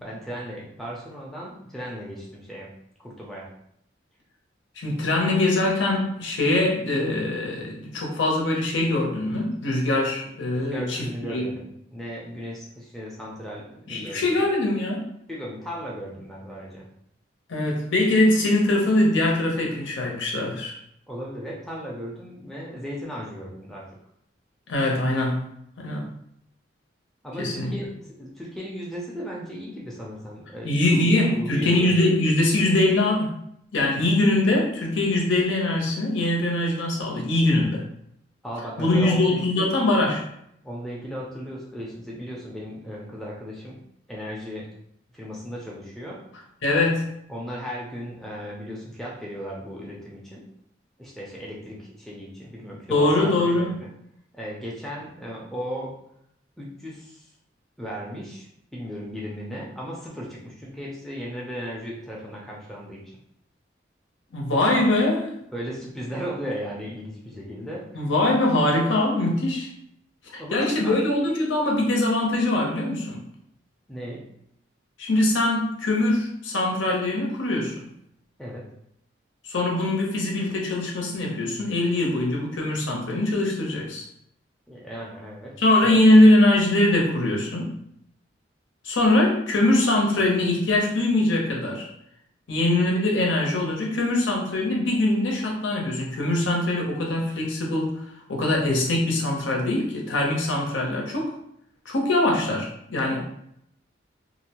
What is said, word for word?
Ben trenle, Barcelona'dan trenle geçtim şeye, Kurtuba'ya. Şimdi trenle gezerken şeye e, çok fazla böyle şey gördün mü? Rüzgar e, Rüzgar çiftliğini çiftliği. görmedim. Ne güneş işte, santral Hiçbir şey gördüm. görmedim ya. Bir gördüm, tarla gördüm ben sadece. Evet. Belki de senin tarafını değil, diğer tarafa hep inşa etmişlerdir. Olabilir. Hep tarla gördüm ve zeytin ağacı gördüm daha çok. Evet, aynen. Aynen. Ama Türkiye, Kesinlikle. Türkiye'nin yüzdesi de bence iyi gibi sanırsam. Evet, İyi iyi. bu Türkiye'nin yüzde, şeyin yüzdesi yüzde elli abi. Yani iyi gününde Türkiye yüzde elli enerjisini yenilenebilir enerjiden sağlıyor. İyi gününde. Aa bak Bunun mesela yüzde o, otuz zaten baraj. onunla ilgili hatırlıyorsun, e, işte biliyorsun benim e, kız arkadaşım enerji firmasında çalışıyor. Evet. Onlar her gün e, biliyorsun fiyat veriyorlar bu üretim için. İşte şey, elektrik şeyi için, bilmiyorum kilovat Doğru saat doğru. ücretini. E, geçen e, o üç yüz vermiş, bilmiyorum birimine, ama sıfır çıkmış çünkü hepsi yenilenebilir enerji tarafından karşılandığı için. Vay be. Böyle sürprizler oluyor yani ilginç bir şekilde. Vay be, harika abi, müthiş. Ama Ya işte böyle olunca da ama bir dezavantajı var, biliyor musun? ne? Şimdi sen kömür santrallerini kuruyorsun. Evet. Sonra bunun bir fizibilite çalışmasını yapıyorsun. elli yıl boyunca bu kömür santralini çalıştıracaksın. Yani evet. Sonra yenilenebilir enerjileri de kuruyorsun. Sonra kömür santraline ihtiyaç duymayacak kadar yenilenebilir enerji olunca kömür santralini bir günde shutdown yapıyorsun. Kömür santrali o kadar flexible, o kadar esnek bir santral değil ki. Termik santraller çok çok yavaşlar. Yani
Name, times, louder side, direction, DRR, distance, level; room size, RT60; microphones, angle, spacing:
voice 1, 0.0-2.7 3.0-3.5 10.5-14.4 15.3-16.9 21.1-23.9 27.2-27.9 28.2-32.1 38.4-39.7 40.6-43.8 44.1-44.7 45.1-46.2 47.3-50.4 51.0-53.9 54.3-56.0 56.6-57.3 57.8-63.1 65.5-68.1 70.4-70.9 73.9-74.3 78.4-78.7 84.7-86.0, equal, ahead, -4 dB, 0.4 m, -36 dB
voice 2, 4.8-11.5 13.9-15.1 17.5-20.8 24.7-25.4 25.8-26.1 27.4-27.7 30.6-33.4 33.7-37.8 38.8-40.2 46.6-47.1 52.9-53.8 64.3-65.3 67.9-69.7 70.3-73.2 75.0-77.9 79.4-84.0 85.6-87.8 88.8-91.9 92.5-98.0 98.3-101.3 101.9-103.2, left 1 dB, 85° left, -1 dB, 0.7 m, -22 dB
2.5 x 2.0 x 2.8 m, 0.73 s
head